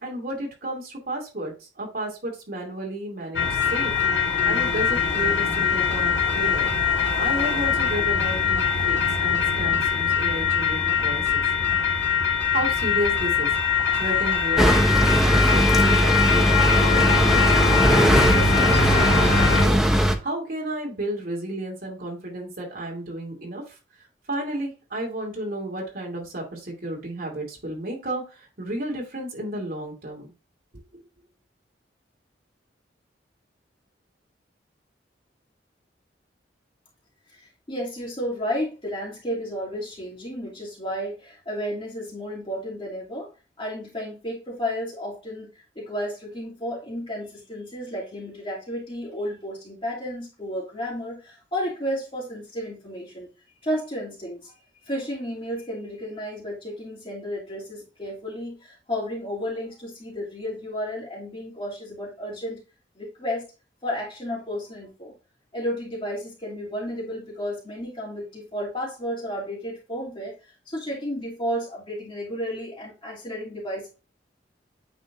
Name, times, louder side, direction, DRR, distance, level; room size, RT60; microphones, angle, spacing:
voice 1, 0.0-3.9 4.4-6.7 7.2-11.4 12.4-19.9 20.2-23.8 24.3-30.3 30.9-31.0, right 1 dB, 55° right, -1 dB, 2.7 m, -32 dB
sound 1, 3.3-19.6, left 7 dB, 90° left, 1.5 m, -22 dB
sound 2, 14.6-20.1, equal, ahead, 0.7 m, -19 dB
voice 2, 37.7-43.3 43.6-45.5 45.8-53.3 53.6-54.5 54.9-62.6 62.9-63.4 63.8-65.1 65.5-70.3 70.7-73.9, equal, 30° left, -5 dB, 2.5 m, -32 dB
8.9 x 4.4 x 2.5 m, 0.31 s
head